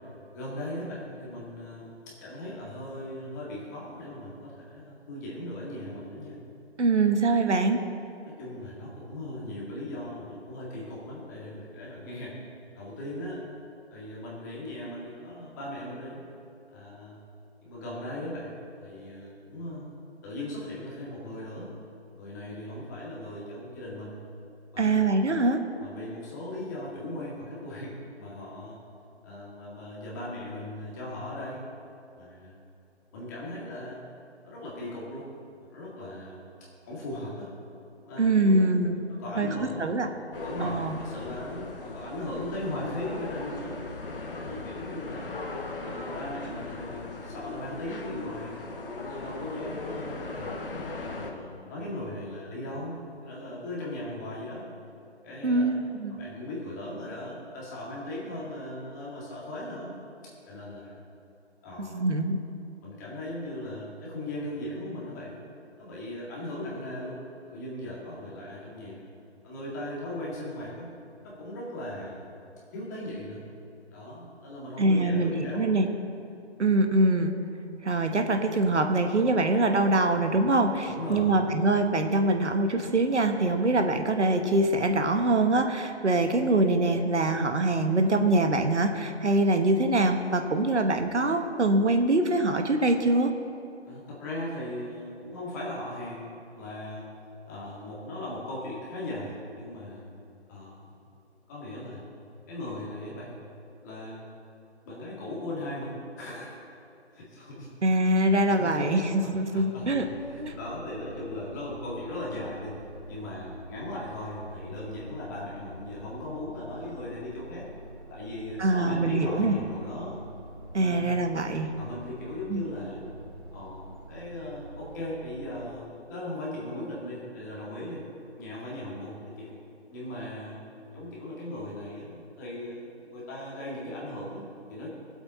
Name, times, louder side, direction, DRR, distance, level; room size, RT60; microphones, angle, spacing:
voice 1, 0.3-6.4 8.2-12.3 12.7-13.4 13.9-16.2 16.7-17.2 17.6-19.8 20.2-21.7 22.2-24.2 24.7-25.1 25.8-28.8 29.2-31.6 32.1-32.5 33.1-34.0 34.4-35.3 35.6-36.5 36.9-37.5 38.0-38.7 39.1-39.9 40.4-43.8 44.3-45.3 45.8-48.7 49.0-50.6 51.1-52.9 53.2-54.6 55.2-55.7 56.2-59.9 60.2-61.0 61.6-62.1 62.8-65.4 65.8-67.2 67.4-69.0 69.4-70.9 71.2-72.3 72.7-73.4 73.9-75.9 80.9-81.5 93.8-96.2 96.5-97.1 97.5-100.1 100.5-100.9 101.5-102.0 102.5-103.4 103.8-104.2 104.8-106.6 107.1-107.7 108.2-112.8 113.1-117.7 118.1-120.2 120.7-121.1 121.8-123.0 123.5-128.0 128.4-129.5 129.9-130.6 130.9-134.9, left 1 dB, 15° left, -6 dB, 1.9 m, -38 dB
voice 2, 6.8-7.8 24.8-25.6 38.2-39.0 39.4-39.5 39.8-40.1 40.6-41.0 55.4-56.1 61.9-62.4 74.8-75.9 76.6-77.3 77.8-93.3 107.8-110.1 110.4-110.5 118.6-119.5 120.7-121.7 122.5-122.6, right 2 dB, 90° right, 6 dB, 1.2 m, -24 dB
sound 1, 40.3-51.3, left 3 dB, 55° left, 1.4 m, -38 dB
sound 2, 109.8-125.7, right 1 dB, 20° right, 0.7 m, -45 dB
19.0 x 8.0 x 4.3 m, 2.8 s
figure-of-eight pair, 165°, 34 cm